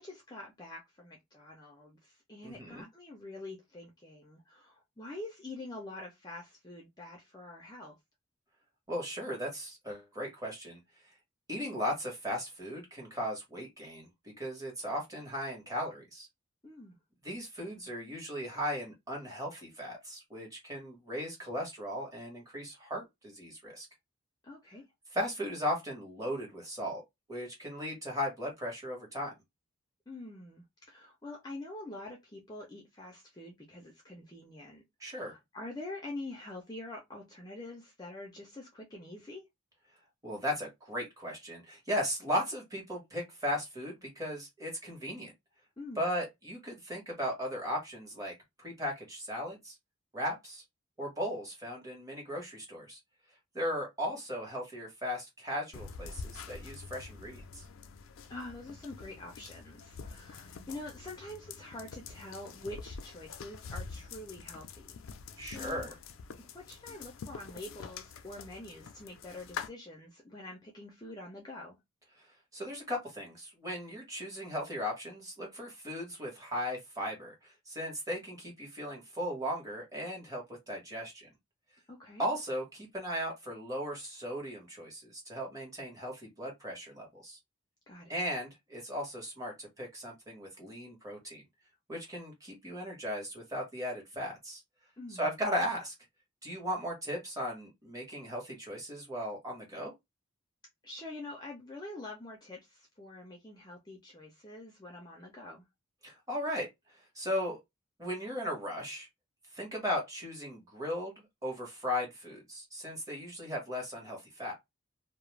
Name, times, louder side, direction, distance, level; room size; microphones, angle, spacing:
voice 1, 0.0-8.0 16.6-17.0 24.4-24.8 30.1-39.4 45.8-46.1 58.3-65.0 65.3-65.9 66.4-71.8 81.9-82.2 87.9-88.1 95.0-95.3 100.8-105.6, left 2 dB, 20° left, 0.5 m, -46 dB
voice 2, 2.4-2.9 8.9-10.8 11.5-14.1 14.4-16.3 17.2-23.9 25.1-27.0 27.3-29.3 35.0-35.4 40.2-45.3 46.0-49.7 50.1-50.6 51.0-53.0 53.5-57.6 65.4-65.9 72.5-81.3 82.2-87.4 88.1-91.4 91.9-94.6 95.1-95.9 96.4-99.9 106.0-106.7 107.1-107.6 108.0-109.1 109.5-114.5, equal, 15° right, 1.1 m, -37 dB
sound 1, 55.7-69.7, left 5 dB, 75° left, 0.4 m, -46 dB
2.4 x 2.0 x 3.1 m
head